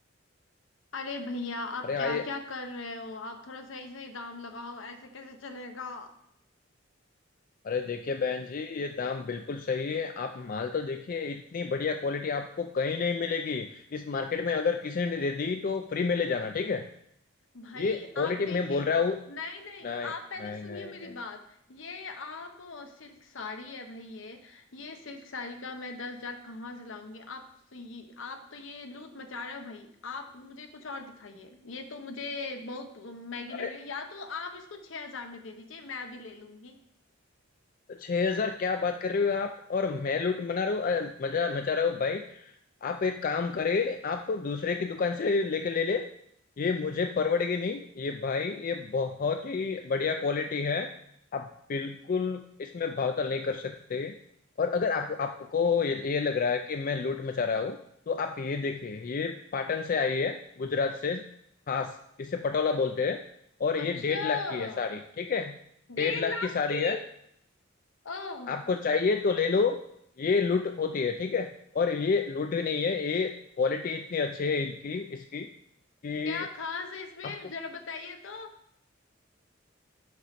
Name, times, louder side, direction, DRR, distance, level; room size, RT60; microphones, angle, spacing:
voice 1, 0.9-6.1 17.5-18.9 19.3-27.4 27.7-36.8 63.8-64.9 65.9-67.0 68.0-68.5 76.2-78.5, left 3 dB, 70° left, 6 dB, 0.9 m, -39 dB
voice 2, 1.9-2.2 7.6-16.8 17.8-19.2 19.8-20.1 20.4-21.1 33.6-33.7 37.9-42.5 42.8-46.1 46.6-50.9 51.3-54.1 54.6-57.8 58.1-61.2 61.7-61.9 62.2-63.2 63.6-65.6 66.0-67.0 68.5-69.8 70.2-71.5 71.7-75.5 76.0-76.4 77.2-77.3, left 5 dB, 45° left, 6 dB, 0.4 m, -29 dB
6.5 x 5.8 x 5.1 m, 0.73 s
head